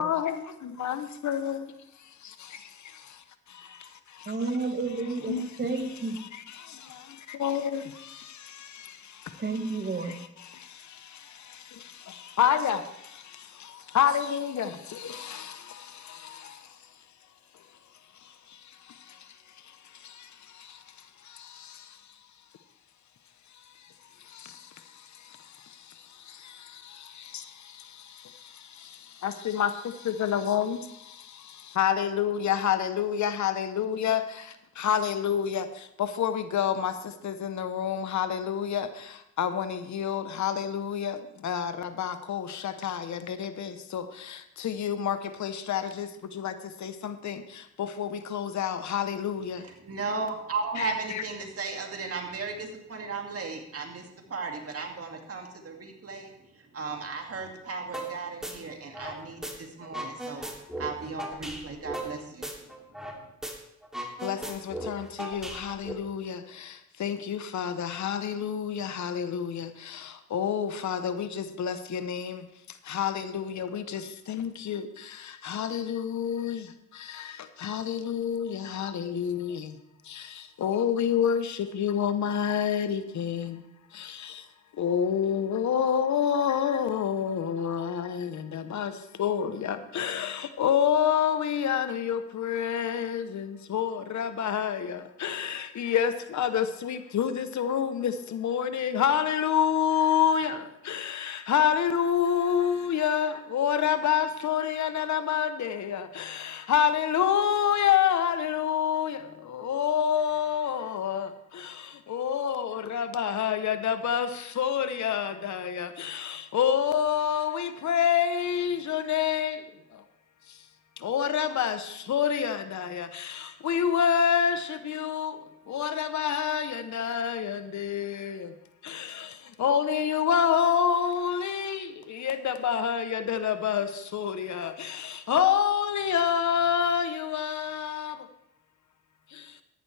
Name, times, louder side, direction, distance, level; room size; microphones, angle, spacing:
voice 1, 0.0-1.6 2.8-3.2 3.5-3.9 5.3-5.5 7.1-9.4 10.0-16.7 18.5-19.3 19.9-20.8 21.2-22.0 24.2-24.7 25.1-49.7 50.8-51.2 64.2-79.8 80.0-83.6 83.9-84.4 84.8-119.7 119.9-120.0 120.5-120.6 121.0-128.5 128.8-138.3 139.3-139.6, left 8 dB, 75° left, 0.9 m, -28 dB
voice 2, 4.3-6.1 9.4-10.2, right 3 dB, 35° right, 1.7 m, -31 dB
voice 3, 49.6-62.7, right 4 dB, 50° right, 2.4 m, -36 dB
sound 1, 57.9-58.1 58.4-59.5 59.8-63.2 63.4-63.5 63.8-65.9, right 1 dB, ahead, 2.8 m, -37 dB
13.5 x 11.0 x 3.4 m
cardioid pair, 55°, 29 cm